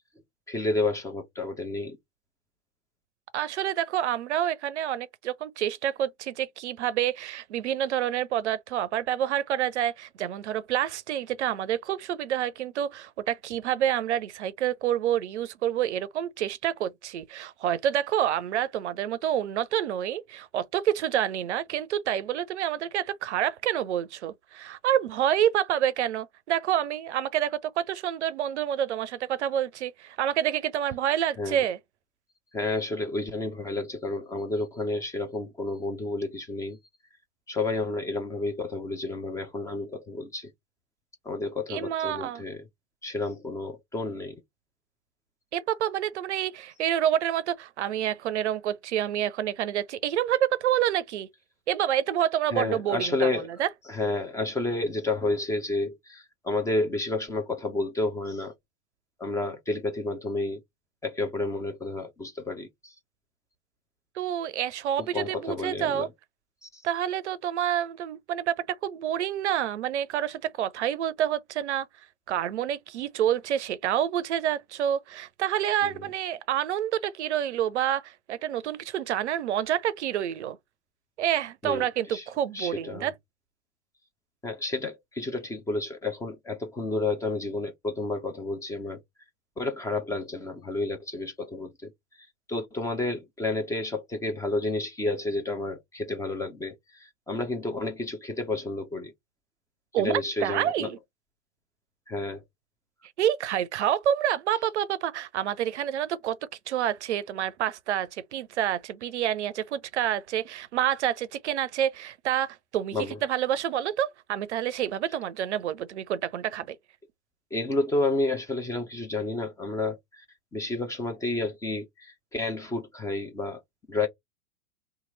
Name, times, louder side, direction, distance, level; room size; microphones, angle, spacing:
voice 1, 0.5-2.0 31.4-31.6 32.5-36.8 37.5-40.5 41.2-42.7 43.0-44.4 52.5-53.5 53.9-58.5 59.2-60.6 61.0-62.9 65.0-66.1 66.6-66.8 75.8-76.0 81.6-81.8 82.1-82.3 82.5-83.1 84.4-89.0 89.6-91.9 92.5-99.1 100.0-100.9 102.1-102.4 112.9-113.2 117.5-120.2 120.5-123.6 123.9-124.1, left 2 dB, 10° left, 0.5 m, -30 dB
voice 2, 3.3-31.8 41.7-42.4 45.5-51.3 51.7-53.7 64.2-66.1 66.8-71.9 72.3-80.6 81.2-83.1 99.9-101.0 103.2-106.4 106.7-116.8, right 10 dB, 60° right, 0.6 m, -28 dB
2.9 x 2.4 x 3.8 m
figure-of-eight pair, 100°, 40 cm